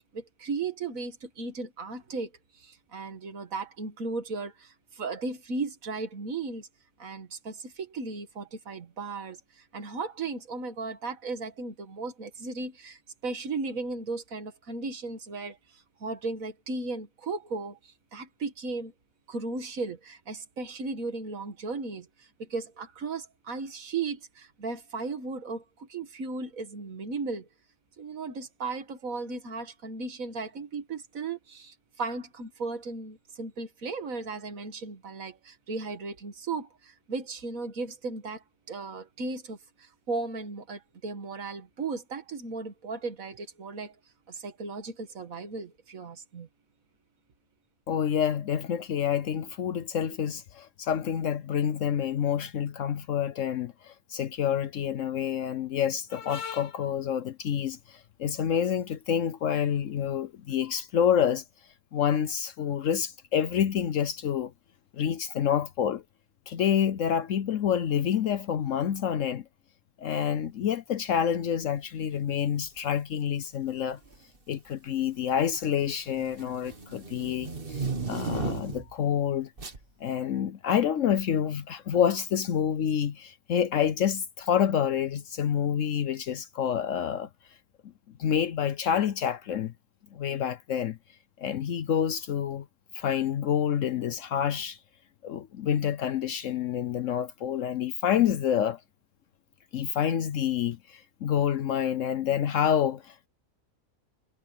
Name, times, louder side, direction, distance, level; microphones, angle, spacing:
voice 1, 0.1-6.7 7.0-18.9 19.3-27.5 28.0-44.0 44.3-46.5, right 3 dB, 80° right, 2.2 m, -36 dB
voice 2, 47.9-61.4 61.9-64.5 64.9-66.0 66.5-69.4 70.0-74.0 74.5-79.5 80.0-87.3 87.8-87.9 88.2-89.7 90.1-91.0 91.4-92.7 92.9-94.8 95.2-98.8 99.7-103.3, left 9 dB, 70° left, 1.1 m, -28 dB
sound 1, 72.7-72.9 73.9-74.4 74.7-79.0 79.6-79.8, right 4 dB, 40° right, 2.0 m, -35 dB
omnidirectional pair, 1.4 m